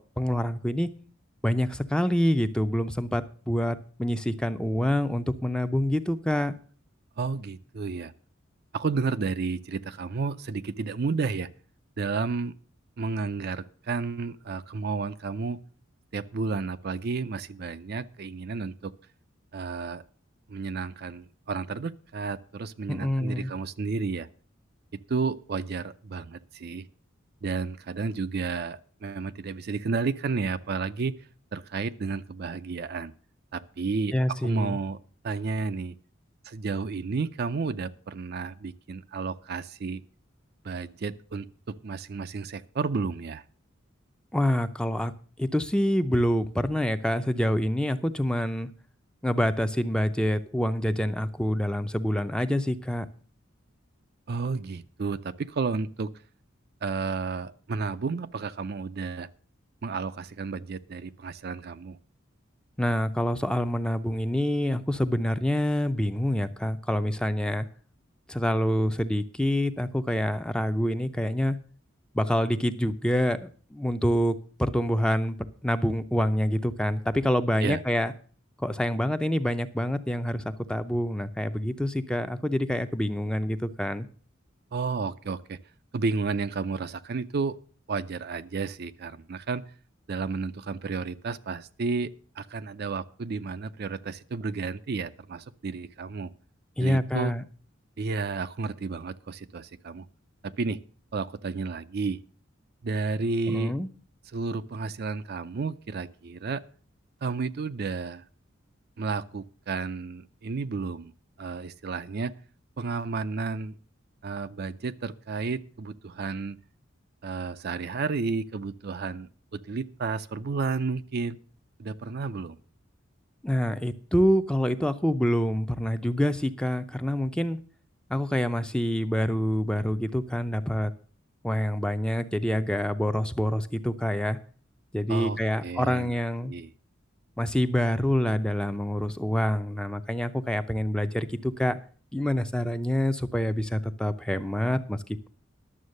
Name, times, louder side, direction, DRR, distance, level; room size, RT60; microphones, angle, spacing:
voice 1, 0.2-0.9 1.4-6.5 22.9-23.5 34.1-34.8 44.3-45.1 45.4-48.7 49.2-53.1 62.8-67.7 68.3-71.6 72.1-75.4 75.6-78.1 78.6-84.1 96.8-97.4 103.5-103.9 123.4-127.6 128.1-130.9 131.4-134.4 134.9-136.5 137.4-141.8 142.1-145.0, equal, 5° left, 9 dB, 0.5 m, -26 dB
voice 2, 7.2-8.1 8.7-11.5 12.0-12.5 13.0-15.6 16.1-18.9 19.5-20.0 20.5-24.3 24.9-26.9 27.4-31.1 31.5-33.1 33.5-34.1 34.4-36.0 36.4-40.0 40.6-43.4 54.3-56.1 56.8-59.3 59.8-62.0 77.6-77.8 84.7-85.6 85.9-87.6 87.9-89.6 90.1-96.3 96.8-97.3 98.0-100.1 100.4-100.8 101.1-102.2 102.8-103.7 104.3-106.6 107.2-108.2 109.0-111.1 111.4-112.3 112.8-113.8 114.2-116.6 117.2-121.4 121.8-122.6 135.1-136.1 136.5-136.7, right 4 dB, 55° right, 12 dB, 0.5 m, -32 dB
11.5 x 7.2 x 6.4 m, 0.42 s
head